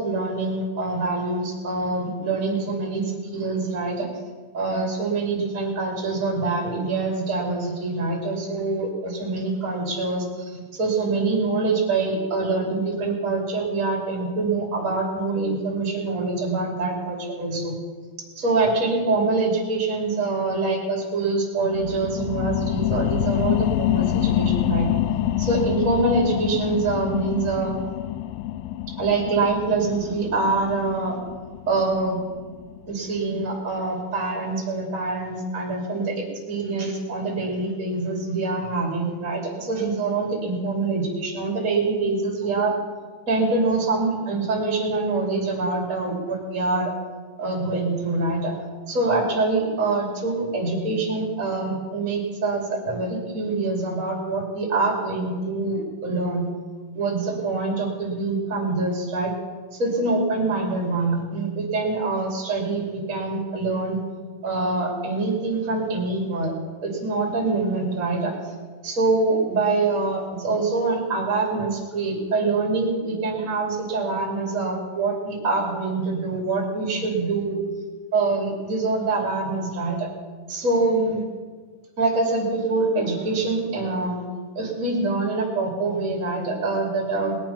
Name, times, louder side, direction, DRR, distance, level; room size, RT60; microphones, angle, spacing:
voice 1, 0.0-4.1 4.5-17.8 18.4-24.9 25.4-27.8 29.0-31.2 31.7-32.2 32.9-42.7 43.3-46.9 47.4-48.5 48.9-56.5 56.9-59.3 59.7-64.0 64.4-66.5 66.8-68.4 68.8-77.5 78.1-80.1 80.5-81.2 82.0-84.2 84.5-87.4, right 3 dB, 25° right, -1 dB, 3.0 m, -25 dB
sound 1, 21.7-32.9 33.3-33.4, left 13 dB, 85° left, 2.2 m, -26 dB
20.5 x 9.1 x 5.8 m, 1.5 s
omnidirectional pair, 3.8 m